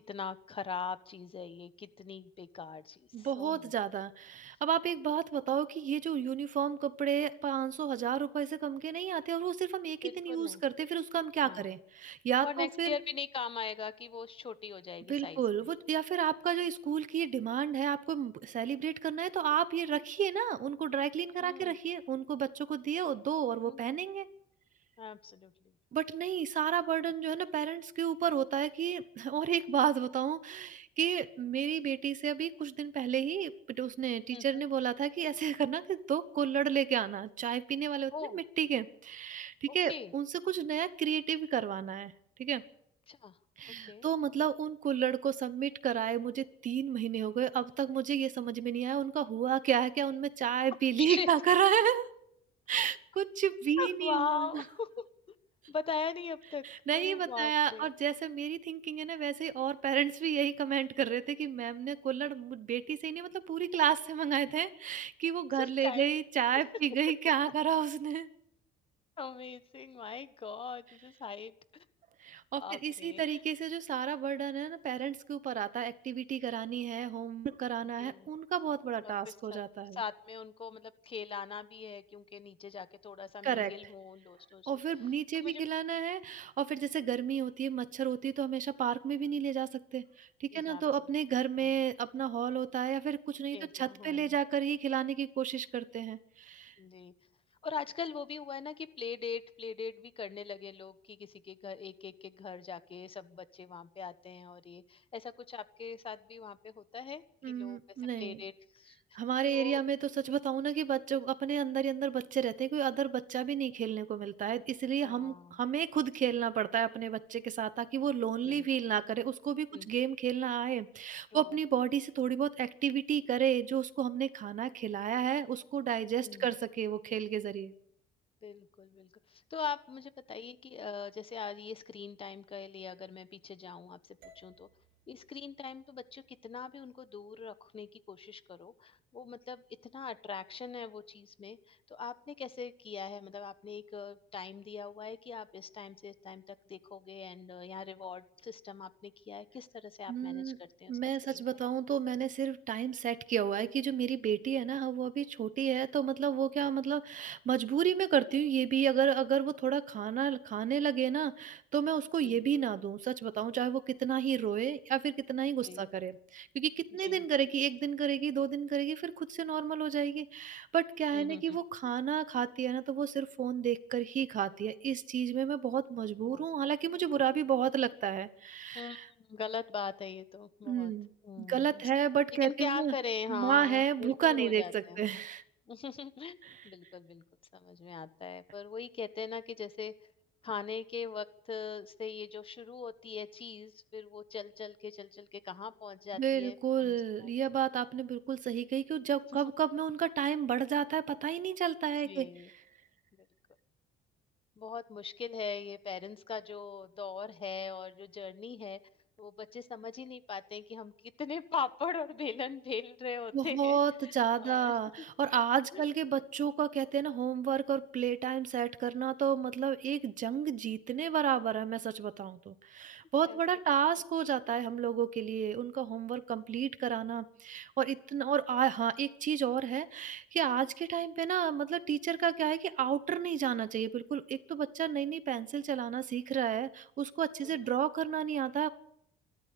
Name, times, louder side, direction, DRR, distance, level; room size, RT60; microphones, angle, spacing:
voice 1, 0.0-3.7 10.0-10.6 11.4-11.7 12.4-15.4 21.4-21.7 23.6-23.8 25.0-25.5 34.3-34.6 38.1-38.4 39.7-40.1 43.1-43.4 43.8-44.1 51.0-51.3 53.8-55.3 55.7-56.6 56.9-57.9 65.5-66.1 66.5-66.6 69.2-71.8 72.5-73.4 78.0-78.3 79.0-79.6 79.9-84.7 85.4-85.6 90.5-90.8 91.6-91.8 93.5-94.3 96.8-97.1 97.6-107.8 108.2-109.0 109.4-109.8 115.0-115.6 118.4-118.6 119.7-119.9 121.3-121.5 126.2-126.5 128.4-134.7 135.1-150.9 151.3-151.6 162.2-162.4 165.6-165.9 167.0-167.2 171.1-171.6 176.3-176.5 178.7-180.9 181.2-181.8 182.4-185.0 185.7-186.4 186.6-187.2 187.5-189.9 190.4-197.3 202.0-202.5 204.6-208.8 209.2-210.9 211.2-213.8 214.0-214.8 215.7-215.8 223.2-223.4 223.7-223.8 237.4-237.6, left 6 dB, 35° left, 15 dB, 1.1 m, -41 dB
voice 2, 3.1-12.9 15.1-24.3 25.9-42.1 42.4-42.6 43.6-52.1 52.7-54.6 56.9-68.3 72.2-80.0 83.4-83.7 84.7-96.7 107.4-108.4 109.1-127.7 150.1-150.6 150.9-179.1 180.7-181.1 181.4-182.9 183.3-185.4 186.4-186.5 196.1-202.3 213.3-238.7, right 9 dB, 50° right, 15 dB, 1.1 m, -32 dB
sound 1, 134.2-138.3, right 1 dB, 65° right, 5.5 m, -64 dB
25.5 x 13.0 x 8.4 m, 0.75 s
cardioid pair, 110°, 17 cm